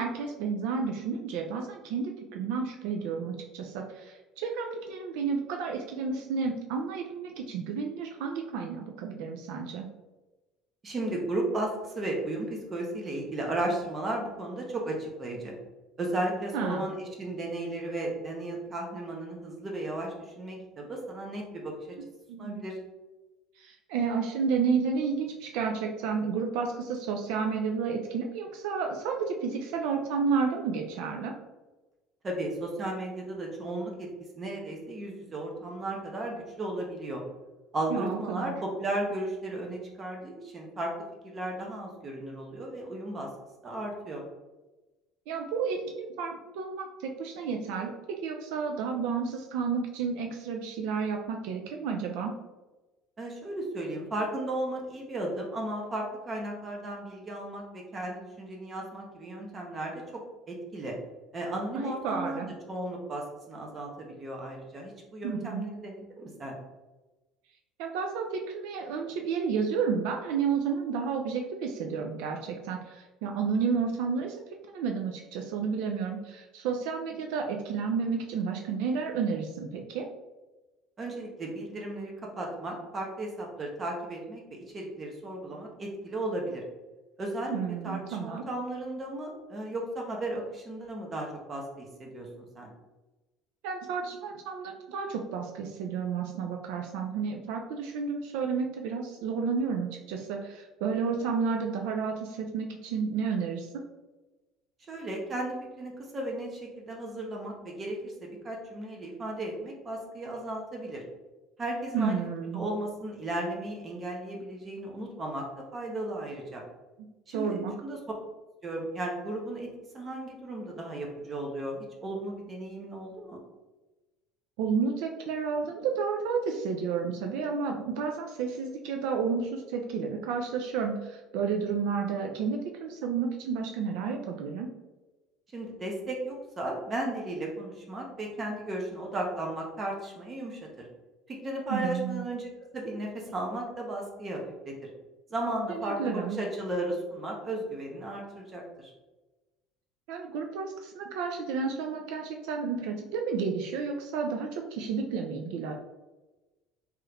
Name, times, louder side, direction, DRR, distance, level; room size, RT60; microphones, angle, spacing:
voice 1, 0.0-9.9 16.5-16.9 22.3-22.6 23.6-31.3 37.9-38.5 45.3-52.3 61.7-62.5 65.2-65.7 67.8-74.4 74.7-80.1 87.5-88.4 93.6-103.8 111.9-112.7 117.3-117.7 124.6-134.7 141.7-142.3 145.7-146.4 150.1-155.7, right 5 dB, 80° right, 3 dB, 0.3 m, -31 dB
voice 2, 10.8-15.5 16.0-22.0 22.4-22.8 32.2-34.1 34.4-37.2 37.7-40.9 41.2-43.3 43.6-44.2 53.2-60.2 60.5-61.0 61.3-66.6 81.0-86.6 87.2-87.6 87.8-92.7 104.9-111.0 111.6-112.2 112.5-116.6 117.3-118.0 118.6-119.7 119.9-123.4 135.5-140.8 141.3-144.9 145.3-148.9, right 1 dB, 25° right, 0 dB, 0.5 m, -35 dB
2.9 x 2.4 x 3.2 m, 1.1 s
cardioid pair, 160°, 0 cm